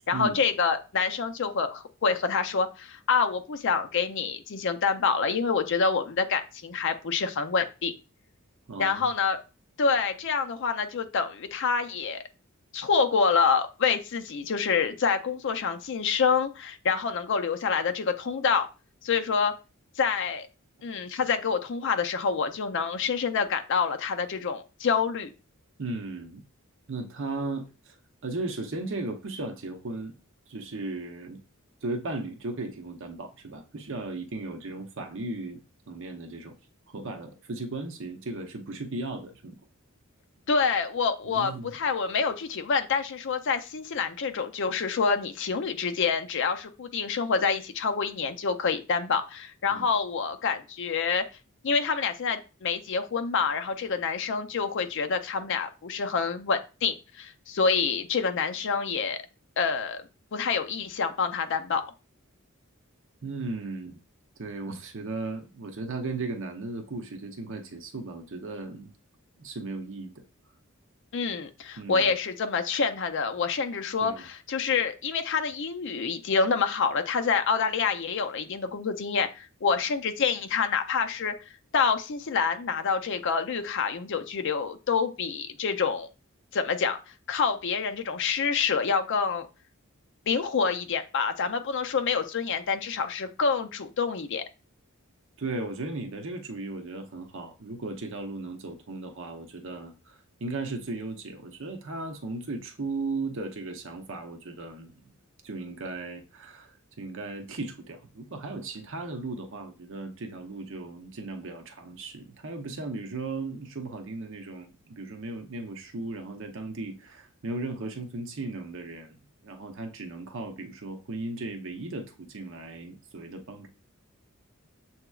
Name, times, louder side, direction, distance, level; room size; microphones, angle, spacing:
voice 1, 0.1-7.9 8.8-9.4 9.8-12.2 12.7-18.7 19.0-19.5 20.0-20.5 20.8-25.3 40.5-51.3 51.6-59.2 59.6-60.0 60.3-61.8 71.1-81.3 81.7-86.1 86.5-87.0 87.3-89.5 90.3-94.4, left 5 dB, 60° left, 0.5 m, -27 dB
voice 2, 8.7-9.1 25.8-26.4 26.9-28.0 28.2-30.1 30.5-31.4 31.8-36.5 36.9-39.6 41.3-41.7 49.7-49.9 63.2-64.0 64.4-68.9 69.4-70.1 71.8-72.1 74.0-74.2 95.4-105.0 105.4-106.7 107.0-119.2 119.4-123.7, right 2 dB, 65° right, 0.8 m, -36 dB
7.1 x 2.9 x 2.3 m
head